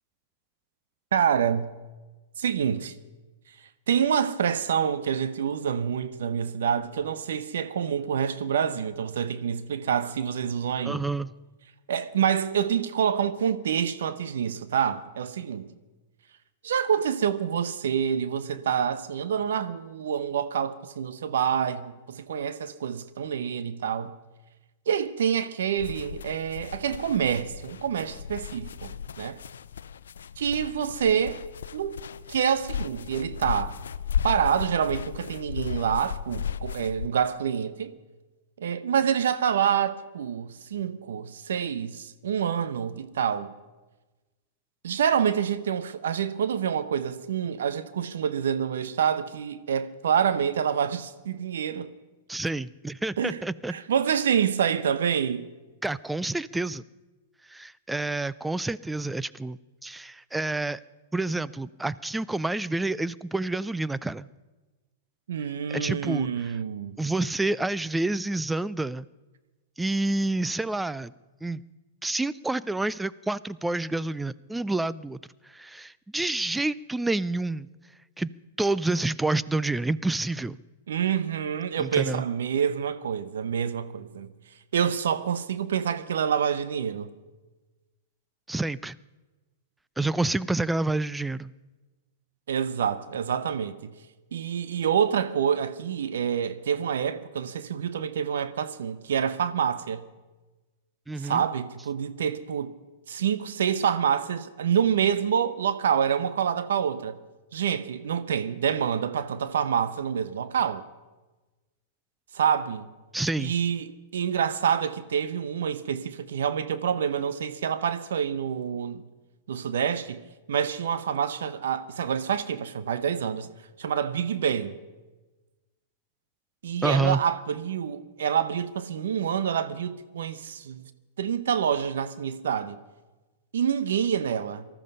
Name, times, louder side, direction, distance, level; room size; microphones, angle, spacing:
voice 1, 1.1-1.7 2.4-2.9 3.9-11.0 11.9-15.7 16.6-24.1 24.9-29.4 30.4-31.4 31.7-32.0 32.3-33.8 34.2-37.9 38.6-43.5 44.8-51.9 53.2-53.4 53.7-55.5 65.3-67.0 80.9-84.3 84.7-87.1 92.5-93.9 94.3-100.0 101.2-102.7 103.1-107.2 107.5-110.8 112.3-112.9 113.4-119.1 119.5-120.2 120.5-123.5 123.8-124.8 126.6-130.9 131.2-132.8 133.5-134.7, right 8 dB, 75° right, 0.8 m, -27 dB
voice 2, 10.8-11.3 52.3-53.8 55.8-56.8 57.5-60.8 61.1-64.3 65.7-66.3 67.0-69.1 69.8-71.1 71.4-71.6 72.0-75.2 75.4-77.7 78.2-78.3 78.6-80.6 81.8-82.2 88.5-89.0 90.0-91.5 101.1-101.4 113.1-113.5 126.8-127.2, right 2 dB, 5° right, 0.4 m, -28 dB
sound 1, 25.8-37.1, left 8 dB, 80° left, 0.4 m, -35 dB
19.0 x 13.0 x 5.4 m
hypercardioid pair, 110°, 0 cm